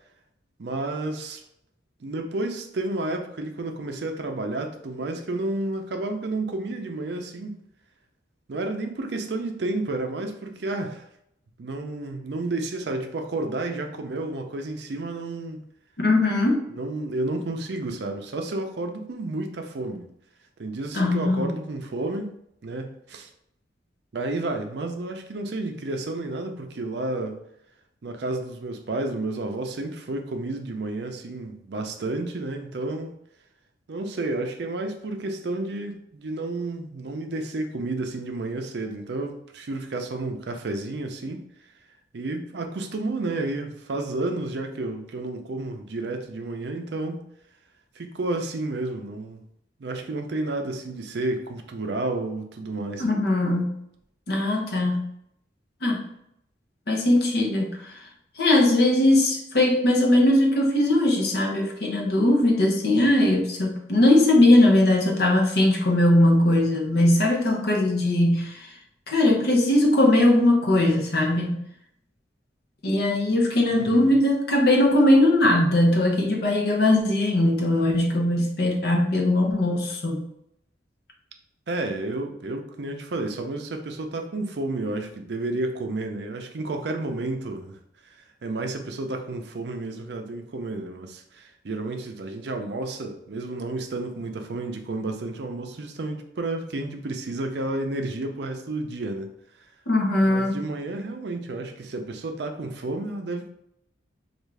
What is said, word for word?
Mas depois teve uma época ali quando eu comecei a trabalhar e tudo mais que eu não acabava que eu não comia de manhã assim. Não era nem por questão de tempo, era mais porque ah, não, não descia, sabe? Tipo, acordar e já comer alguma coisa em cima, não, Uhum. não, eu não consigo, sabe? Só se eu acordo com muita fome. Tem dias assim que eu acordo com fome, né? Aí vai, mas eu acho que não seja de criação nem nada, porque lá na casa dos meus pais, dos meus avós, sempre foi comida de manhã, assim, bastante, né? Então, não sei, eu acho que é mais por questão de, de não, não me descer comida, assim, de manhã cedo. Então, eu prefiro ficar só num cafezinho, assim, e acostumou, né? Aí faz anos já que eu, que eu não como direto de manhã, então ficou assim mesmo. Não, eu acho que não tem nada, assim, de ser cultural ou tudo mais. Uhum. Ah, tá. Ah, faz sentido. É, às vezes foi mais ou menos o que eu fiz hoje, sabe? Eu fiquei na dúvida, assim, ah, eu, se eu nem sabia, na verdade, se eu tava afim de comer alguma coisa, mas sabe aquela coisa de, cara, eu preciso comer alguma coisa, sabe? E aí eu fiquei na Uhum. dúvida, acabei não comendo nada, tô aqui de barriga vazia ainda, então eu acho que eu vou esperar pelo almoço. É, eu, eu, que nem eu te falei, só mesmo se a pessoa tá com fome, eu acho que deveria comer, né? Eu acho que em qualquer momento é mais se a pessoa tá com fome mesmo que ela tem que comer, né? Mas geralmente a gente almoça, mesmo não estando com muita fome, a gente come bastante almoço justamente para que a gente precisa daquela energia pro resto do dia, né? Mas de Uhum. manhã, realmente, eu acho que se a pessoa tá com fome, ela deve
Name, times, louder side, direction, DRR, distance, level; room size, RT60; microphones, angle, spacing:
voice 1, 0.6-1.4 2.0-7.6 8.5-11.0 11.6-15.6 16.7-20.0 20.6-22.3 22.6-23.3 24.1-27.4 28.0-33.1 33.9-41.4 42.1-47.3 48.0-49.4 49.8-53.1 73.7-74.2 81.7-87.8 88.0-99.3 100.2-103.5, right 2 dB, 60° right, 5 dB, 0.5 m, -31 dB
voice 2, 16.0-16.6 20.9-21.5 53.0-53.8 54.3-55.1 55.8-56.1 56.9-58.0 58.4-68.7 69.1-71.6 72.8-80.3 99.9-100.6, left 1 dB, 55° left, 0 dB, 0.7 m, -20 dB
3.5 x 2.4 x 3.2 m, 0.76 s
head